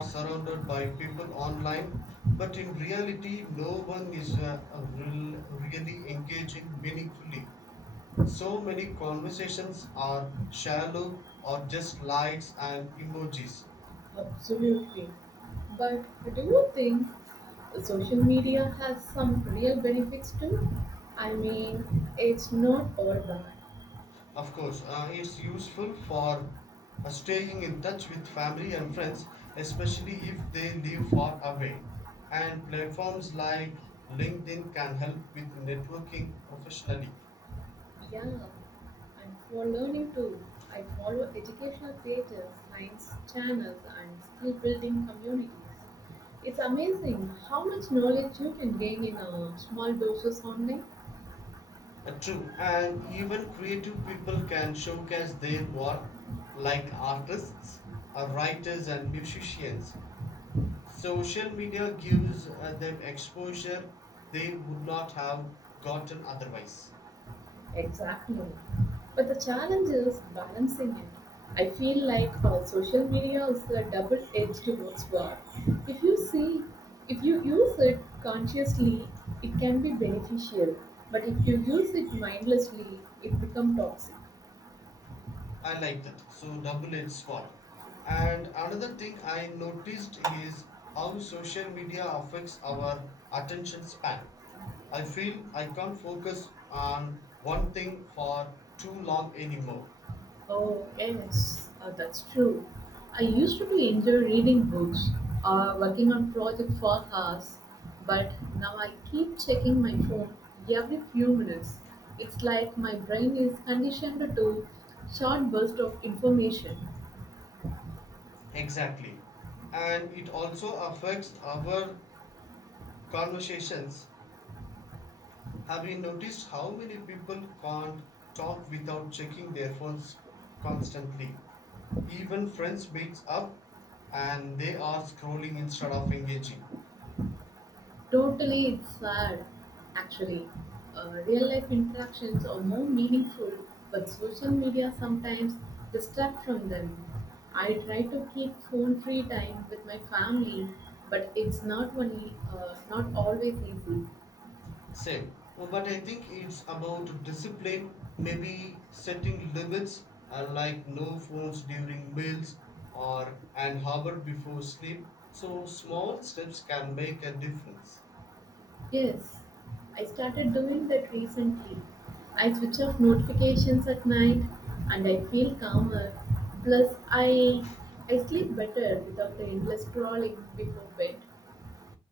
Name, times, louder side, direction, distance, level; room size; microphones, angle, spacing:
voice 1, 0.0-7.5 8.3-13.6 24.1-26.6 27.0-31.8 32.3-37.1 52.0-56.1 56.5-57.8 58.1-59.9 61.0-63.9 64.3-65.6 65.8-66.9 85.6-87.6 88.0-90.6 90.9-94.3 94.9-98.5 98.8-99.9 118.5-119.3 119.7-122.0 123.1-124.1 125.7-128.1 128.3-130.1 130.6-131.4 132.1-133.6 134.1-136.7 154.9-160.0 160.3-162.5 162.9-165.1 165.3-168.0 177.6-177.7, left 4 dB, 80° left, 1.0 m, -35 dB
voice 2, 14.2-15.1 15.8-16.0 16.4-17.0 17.7-20.1 20.4-20.7 21.2-23.4 38.1-38.4 39.5-40.3 40.7-41.3 41.6-42.4 42.7-42.9 43.4-43.7 44.4-45.4 46.6-50.8 52.6-52.7 60.5-60.6 62.1-62.3 67.8-68.4 68.7-68.8 69.2-70.9 71.5-75.3 76.0-76.6 77.2-77.9 78.2-79.0 79.6-80.7 81.1-83.0 83.3-83.9 90.2-90.3 100.5-101.6 101.8-102.1 102.3-102.6 103.1-105.1 105.4-106.5 106.8-107.4 108.1-108.3 108.5-110.3 110.7-111.6 112.4-114.6 115.2-116.7 131.9-132.0 137.2-137.3 138.1-138.8 139.0-139.4 140.2-140.4 141.0-143.6 143.9-145.5 146.2-146.9 147.5-150.7 151.1-154.0 168.9-169.2 170.0-171.8 172.4-174.4 174.9-176.1 176.6-177.6 178.1-180.3 180.6-180.7 181.0-181.1, right 2 dB, 30° right, 0.8 m, -28 dB
3.1 x 3.1 x 3.1 m
cardioid pair, 75°, 12 cm